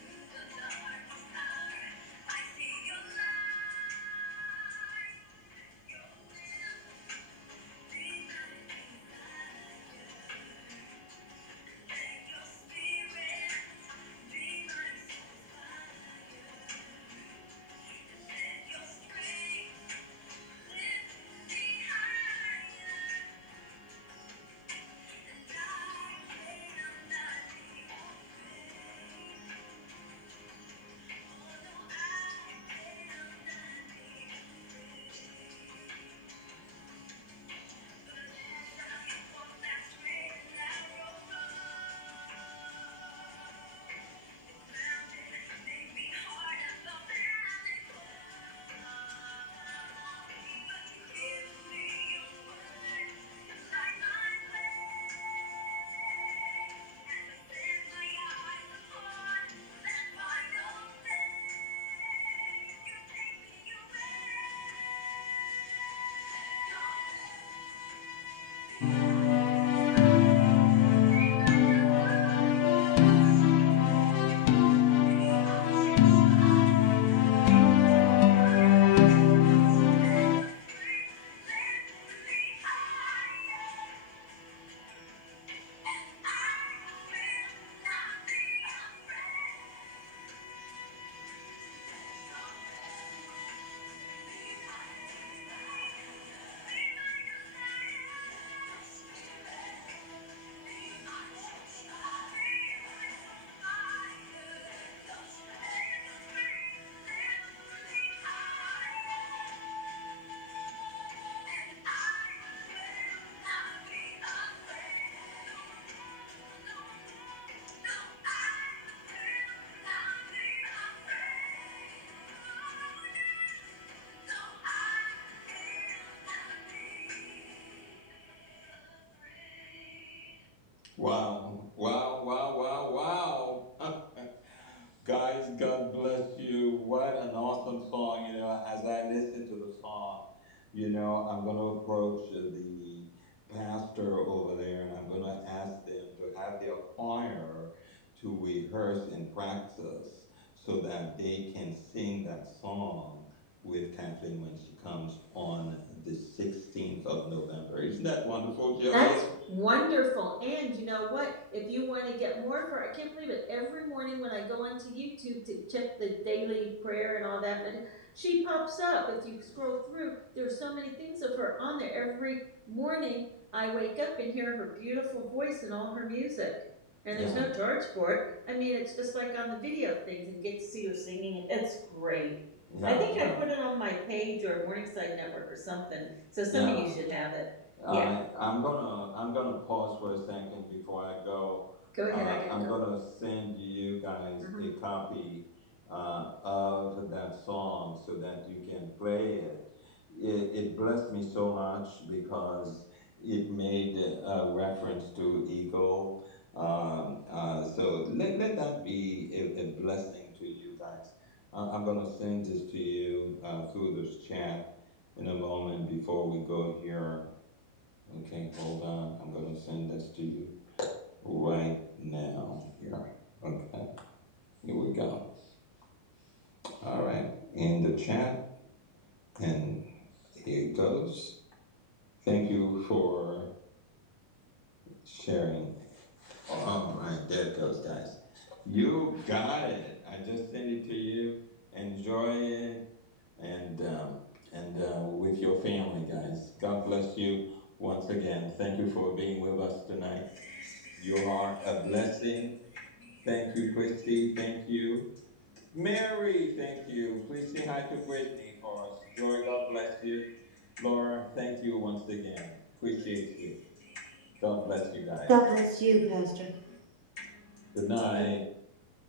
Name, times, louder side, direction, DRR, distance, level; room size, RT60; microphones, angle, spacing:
voice 1, 0.0-130.5 131.0-143.0 143.5-153.2 153.6-159.2 177.1-177.4 182.7-183.4 186.0-186.1 186.5-186.9 187.8-191.6 192.1-195.4 195.9-199.6 199.8-211.1 211.5-214.6 215.2-217.3 218.1-220.5 220.7-220.9 221.2-223.1 223.4-223.8 224.6-225.5 226.6-228.4 229.3-230.0 230.3-231.3 232.2-233.5 235.1-241.4 241.7-242.8 243.4-244.2 244.5-255.0 255.7-265.6 266.5-266.8 267.2-267.3 267.6-268.4, left 1 dB, 45° left, -2 dB, 2.6 m, -36 dB
sound 1, 68.8-80.4, left 12 dB, 90° left, 1.7 m, -23 dB
voice 2, 159.5-172.4 172.7-173.2 173.5-176.5 177.0-182.3 182.8-186.1 186.3-187.5 187.9-188.1 191.9-192.8 194.4-194.7, equal, 35° right, -3 dB, 1.9 m, -33 dB
voice 3, 265.3-266.5 268.2-268.4, right 4 dB, 65° right, 0 dB, 3.4 m, -25 dB
9.4 x 6.4 x 7.1 m, 0.71 s
omnidirectional pair, 4.1 m